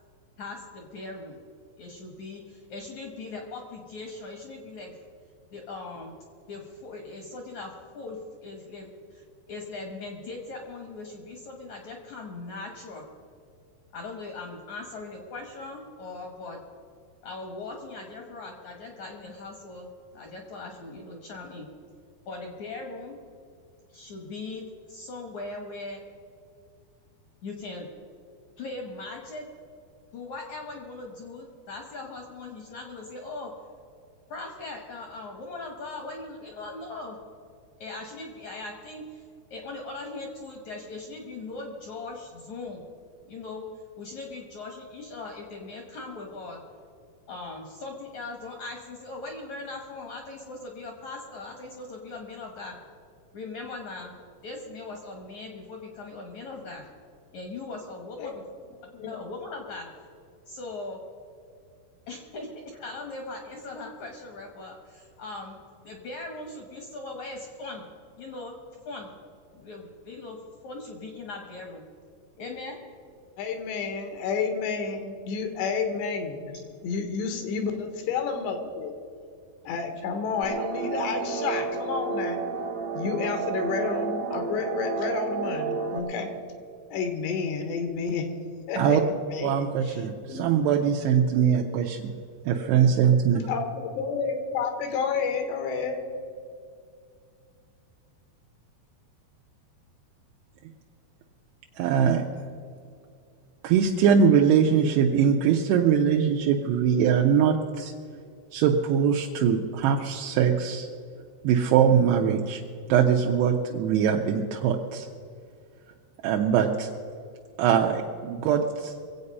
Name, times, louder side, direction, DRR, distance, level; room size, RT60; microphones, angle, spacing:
voice 1, 0.4-1.4 1.8-4.9 5.5-6.1 6.5-9.2 9.5-13.0 13.9-16.6 17.2-19.9 20.1-21.7 22.3-23.2 23.9-24.6 24.9-26.0 27.4-27.9 28.6-29.5 30.1-33.5 34.3-37.2 37.8-42.8 43.3-43.6 44.0-46.6 47.3-52.8 53.3-54.2 54.4-56.9 57.3-58.4 58.9-59.9 60.5-61.0 62.1-65.6 65.8-67.8 68.2-68.5 68.9-69.1 69.5-70.4 70.6-71.8 72.4-72.8, left 3 dB, 65° left, 2 dB, 1.9 m, -39 dB
voice 2, 73.4-76.5 76.8-79.0 79.7-82.4 82.9-86.3 86.9-88.2 88.7-90.5 93.5-96.0, left 5 dB, 85° left, 5 dB, 3.7 m, -30 dB
sound 1, 80.4-86.0, right 4 dB, 50° right, 1.5 m, -31 dB
voice 3, 89.4-92.2 92.5-93.5 101.8-102.2 103.6-107.9 108.5-110.9 111.4-112.6 112.9-115.1 116.2-116.9 117.6-118.9, right 7 dB, 80° right, 1 dB, 2.8 m, -22 dB
23.5 x 8.2 x 5.4 m, 2.3 s
omnidirectional pair, 5.0 m